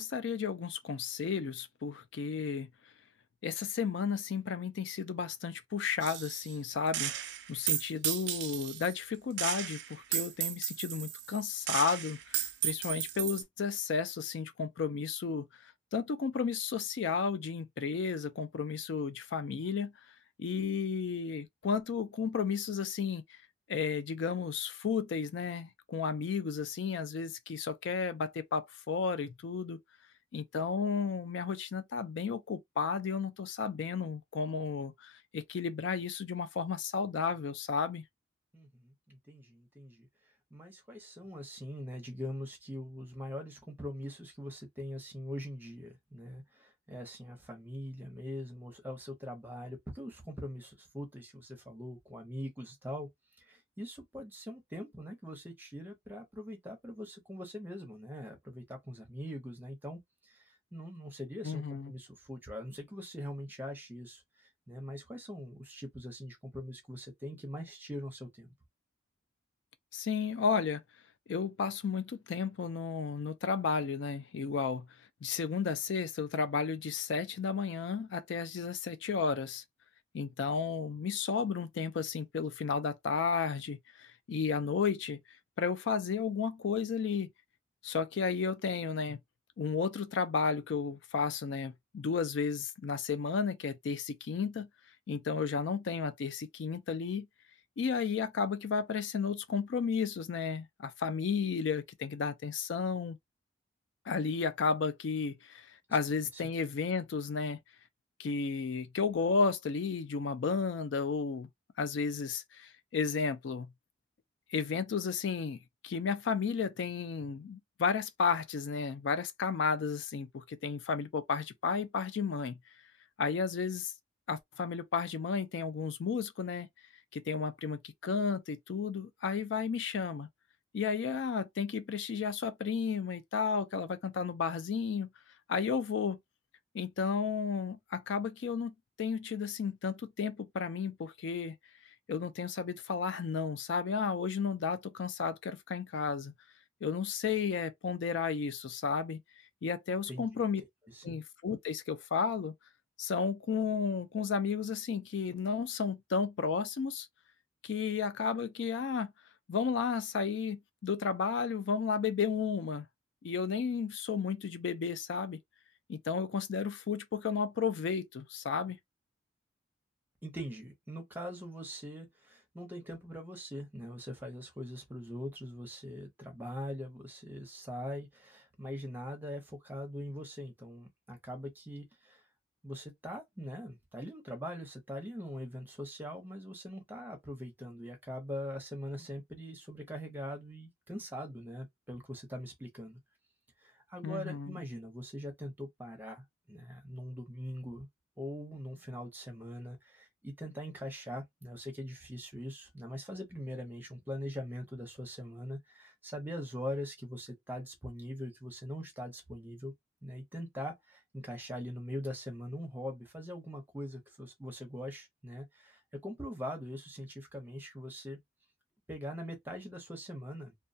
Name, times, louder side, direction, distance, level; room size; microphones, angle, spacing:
voice 1, 0.0-2.7 3.4-7.1 7.5-19.9 20.4-23.2 23.7-29.8 30.3-38.0 61.4-61.9 69.9-70.8 71.3-74.8 75.2-79.6 80.1-85.2 85.6-87.3 87.8-89.2 89.6-94.7 95.1-97.3 97.8-103.2 104.1-107.6 108.2-111.5 111.8-113.7 114.5-115.6 115.8-122.6 123.2-123.9 124.3-126.7 127.1-130.3 130.7-135.1 135.5-136.2 136.7-141.5 142.1-146.3 146.8-149.2 149.6-150.6 151.0-152.5 153.0-157.1 157.6-159.1 159.5-162.8 163.2-165.4 165.9-168.8 194.0-194.6, left 5 dB, 75° left, 0.4 m, -33 dB
Gunshot gunfire, 6.0-6.6 6.9-8.9 9.4-13.4, right 11 dB, 65° right, 0.4 m, -34 dB
voice 2, 38.5-40.1 40.5-53.1 53.4-60.0 60.3-60.4 60.7-64.2 64.7-68.5 150.1-150.5 150.9-151.2 170.2-182.2 182.6-193.0 193.9-197.9 198.2-209.7 210.0-218.2 218.9-220.5, equal, 10° right, 0.7 m, -42 dB
2.2 x 2.2 x 2.6 m
head